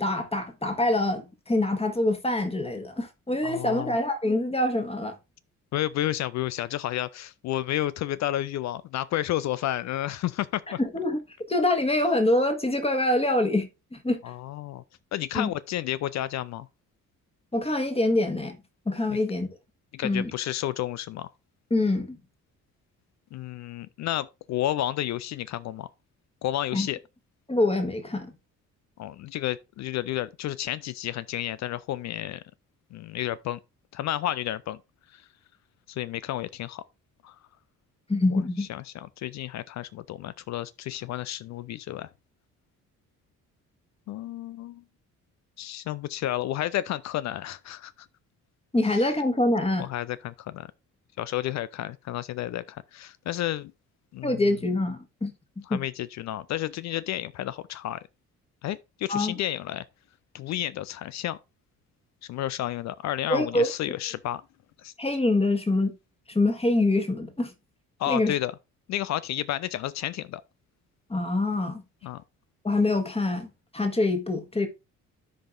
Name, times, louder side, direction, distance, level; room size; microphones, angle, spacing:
voice 1, 0.0-5.1 10.8-11.2 11.5-14.2 15.3-15.5 17.5-18.6 18.8-19.5 20.0-20.3 21.7-22.2 26.7-26.9 27.5-28.3 38.1-38.7 48.7-49.9 54.2-55.3 55.7-55.8 59.1-59.4 63.3-63.7 65.0-65.9 66.3-67.5 68.1-68.3 71.1-71.8 72.6-74.7, left 2 dB, 15° left, 1.5 m, -25 dB
voice 2, 3.4-4.0 5.7-10.8 14.2-14.8 15.1-16.7 19.1-19.2 19.9-21.3 23.3-25.9 26.4-27.0 29.0-32.4 32.9-33.6 33.9-34.8 35.1-35.2 35.9-36.8 37.2-37.3 38.3-38.4 38.7-42.1 44.1-44.8 45.6-47.9 48.9-49.0 49.8-50.7 51.2-53.7 54.1-54.4 55.7-58.0 58.6-59.8 60.3-61.4 62.3-64.4 64.8-64.9 68.0-68.5 68.9-70.4 72.0-72.2, left 13 dB, 40° left, 0.4 m, -31 dB
13.5 x 5.2 x 2.5 m
figure-of-eight pair, 40°, 43 cm